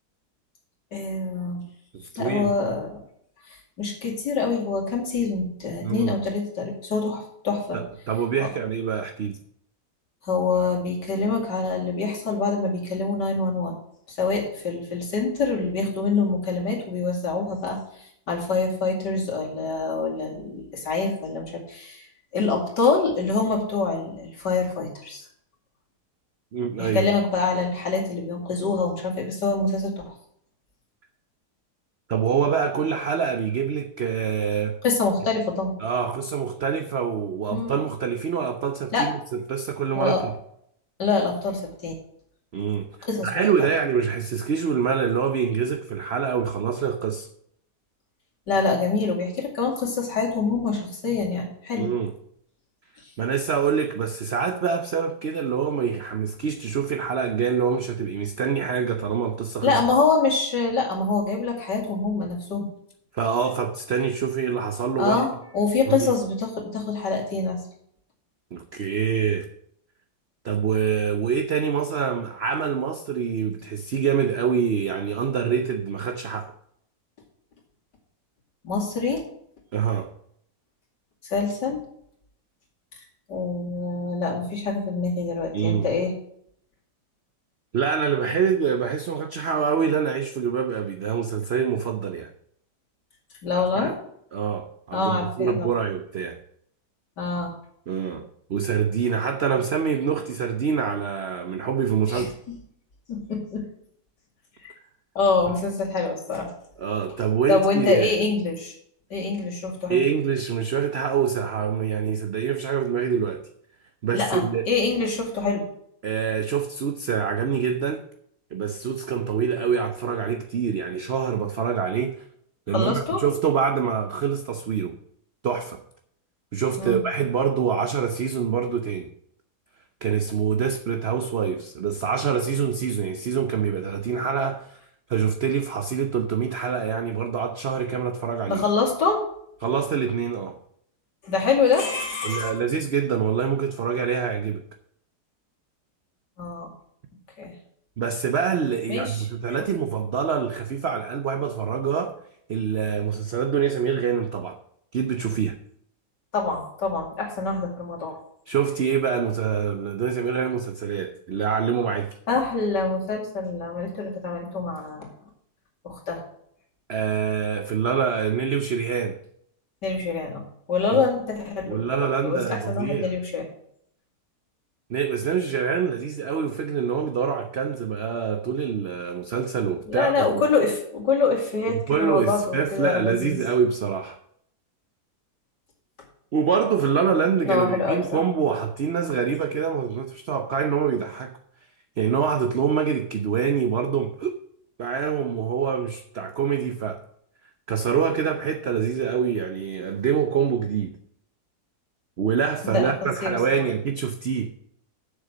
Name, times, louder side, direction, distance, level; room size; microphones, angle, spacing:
voice 1, 0.9-1.6 2.1-3.0 3.5-7.8 10.2-13.8 14.1-22.1 22.3-25.2 26.8-29.9 34.8-35.8 37.5-37.7 38.9-39.1 39.9-40.2 41.0-42.0 43.0-43.3 43.6-43.7 48.5-51.9 53.0-53.1 59.6-62.7 65.0-67.6 78.6-79.2 81.2-81.8 83.3-86.2 93.4-94.0 94.9-95.7 97.2-97.5 102.1-102.3 103.1-103.6 104.6-104.7 105.1-106.5 107.5-108.7 109.1-110.0 114.1-115.7 122.7-123.2 126.8-127.0 138.5-139.2 141.2-142.5 146.4-146.7 147.4-147.5 148.9-149.3 149.6-149.7 156.3-158.2 162.3-165.1 165.8-166.2 169.8-170.4 170.7-173.5 179.9-183.4 187.4-188.2 202.6-202.9 203.2-203.4, left 4 dB, 80° left, 3.1 m, -25 dB
voice 2, 1.9-2.5 5.8-6.2 7.7-9.4 26.5-27.0 32.1-34.8 35.8-40.3 42.5-42.9 43.2-47.3 51.8-52.1 53.2-59.7 63.1-65.2 65.9-66.1 68.5-69.5 70.4-76.5 79.7-80.1 85.5-85.9 87.7-92.3 93.5-94.0 94.3-96.4 97.9-102.3 106.8-108.1 109.9-113.5 114.0-114.7 116.0-118.0 118.5-122.3 122.7-125.0 125.4-125.8 126.5-129.1 130.0-134.8 135.1-138.6 139.6-140.6 142.2-144.6 148.0-152.2 152.5-154.6 154.9-155.6 158.5-162.1 166.9-169.2 170.9-171.0 171.7-173.1 174.9-180.4 181.9-184.2 186.3-191.4 192.0-194.3 194.8-197.0 197.7-200.9 202.2-204.5, right 7 dB, 55° right, 0.7 m, -25 dB
7.5 x 6.7 x 7.4 m
omnidirectional pair, 1.8 m